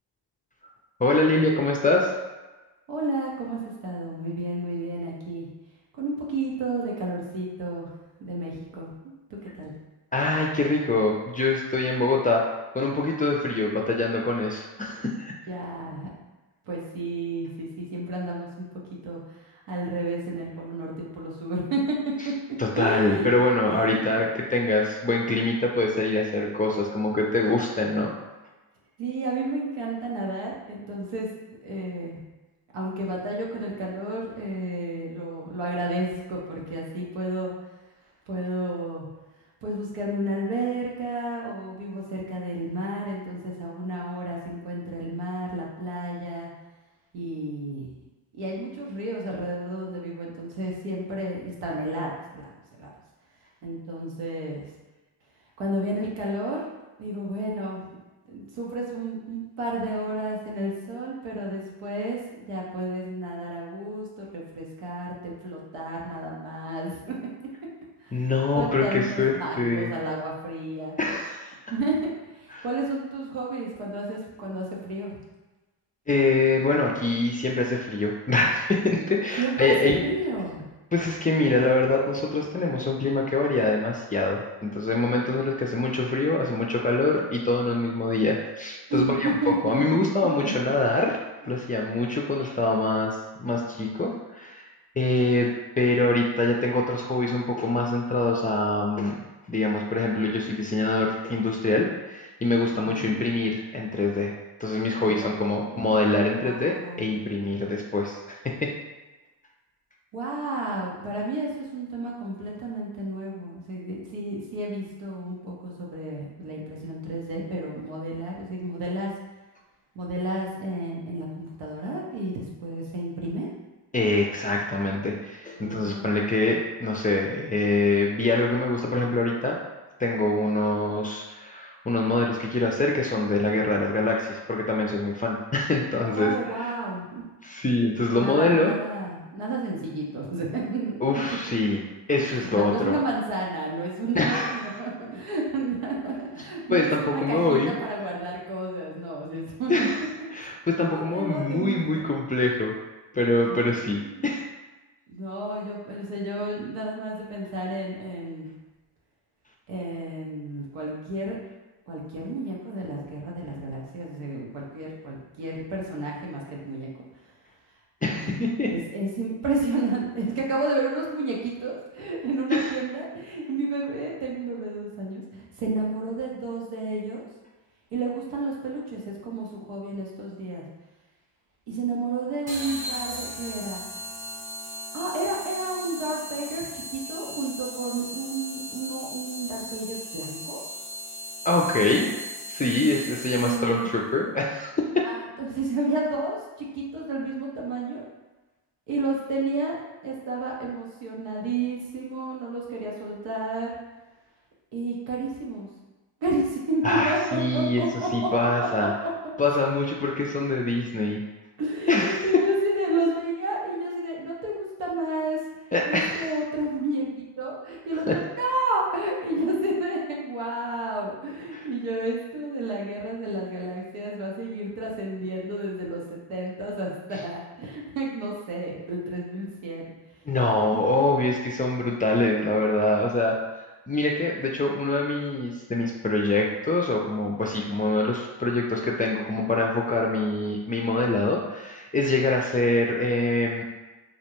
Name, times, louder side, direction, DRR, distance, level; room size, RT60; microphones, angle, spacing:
voice 1, 1.0-2.1 10.1-12.4 12.7-15.3 22.6-28.1 68.1-69.9 71.0-71.5 72.5-72.6 76.1-80.0 80.9-89.3 89.6-91.2 91.4-94.6 95.0-99.2 99.5-104.3 104.6-108.7 123.9-129.6 130.0-136.3 137.4-138.7 141.0-141.8 142.1-143.0 144.1-144.6 146.7-147.7 149.7-150.0 150.4-152.7 153.1-154.4 168.0-168.7 172.5-172.7 191.4-192.1 192.5-195.1 206.8-207.8 208.1-208.9 209.4-211.2 211.9-212.2 215.7-216.3 218.1-218.2 221.5-221.6 230.3-233.4 233.9-243.6, left 2 dB, 20° left, 0 dB, 0.3 m, -24 dB
voice 2, 2.9-5.5 6.0-7.9 8.2-8.9 9.3-9.7 15.5-16.1 16.7-19.2 19.5-22.0 22.7-23.3 23.7-24.0 29.0-31.3 31.6-32.2 32.7-37.5 38.3-39.1 39.6-46.5 47.1-47.9 48.3-52.9 53.6-54.7 55.6-56.7 57.0-57.9 58.3-67.1 68.0-68.3 68.5-71.0 71.7-72.1 72.3-75.2 79.4-80.7 88.9-90.7 102.7-103.2 105.0-105.4 105.7-105.9 106.4-107.1 110.1-119.1 119.9-123.5 125.6-126.2 136.0-137.2 138.2-141.0 142.2-149.9 150.8-151.9 153.5-153.7 154.0-154.2 155.1-158.5 159.7-161.4 161.9-166.9 168.1-177.3 177.9-180.6 181.7-183.8 184.9-190.6 193.3-193.9 195.0-198.0 198.9-199.8 200.0-203.7 204.7-205.7 206.2-208.3 208.8-209.1 211.6-215.4 215.9-229.9 230.7-231.1, right 2 dB, 90° right, -3 dB, 0.7 m, -31 dB
sound 1, 182.5-193.9, left 1 dB, 15° right, 0.9 m, -37 dB
2.5 x 2.1 x 2.9 m, 1.1 s
supercardioid pair, 40°, 50 cm